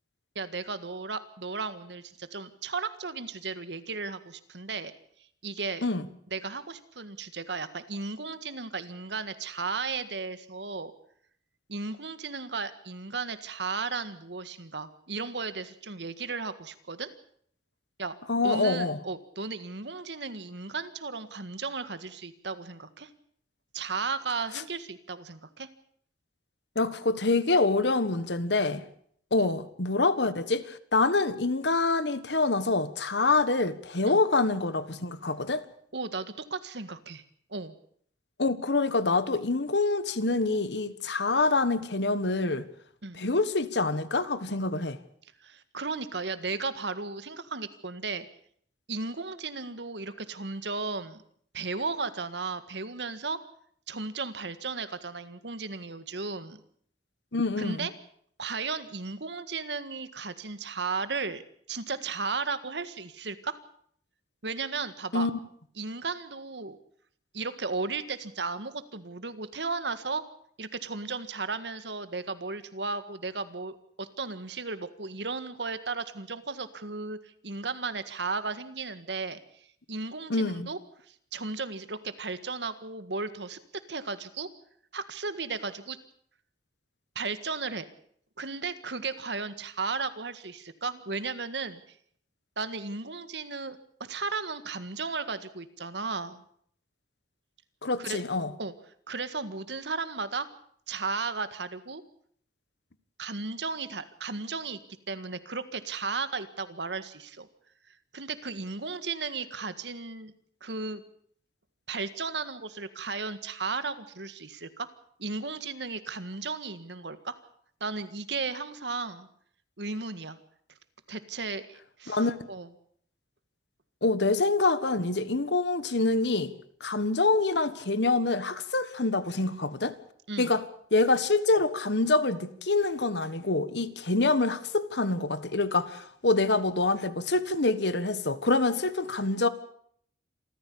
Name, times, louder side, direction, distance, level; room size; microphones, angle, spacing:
voice 1, 0.4-4.9 5.4-5.9 6.3-10.9 11.7-17.1 18.0-18.2 18.4-23.1 23.7-25.7 29.4-29.6 34.0-34.2 35.9-37.2 37.5-37.7 43.0-43.2 45.4-48.3 48.9-51.2 51.5-53.4 53.9-56.6 57.6-57.9 58.4-61.4 61.7-63.6 64.4-65.3 65.8-66.8 67.3-70.2 70.6-77.2 77.4-80.8 81.1-83.6 83.9-84.5 84.9-86.0 87.2-87.9 88.4-91.8 92.6-96.4 98.0-98.2 98.6-98.7 99.1-100.5 100.9-102.0 103.2-104.8 105.1-107.5 108.1-110.3 110.6-111.0 111.9-114.9 115.2-117.3 117.8-119.3 119.8-120.4 121.1-122.7 130.3-130.5, right 4 dB, 75° right, 1.8 m, -35 dB
voice 2, 18.3-19.0 26.7-28.8 29.3-35.6 38.4-42.7 43.2-45.0 57.3-57.9 65.1-65.4 80.3-80.7 97.8-98.5 122.1-122.3 124.0-126.5 126.8-129.9 130.4-130.6 130.9-139.5, left 3 dB, 75° left, 1.5 m, -26 dB
27.0 x 14.5 x 8.6 m
head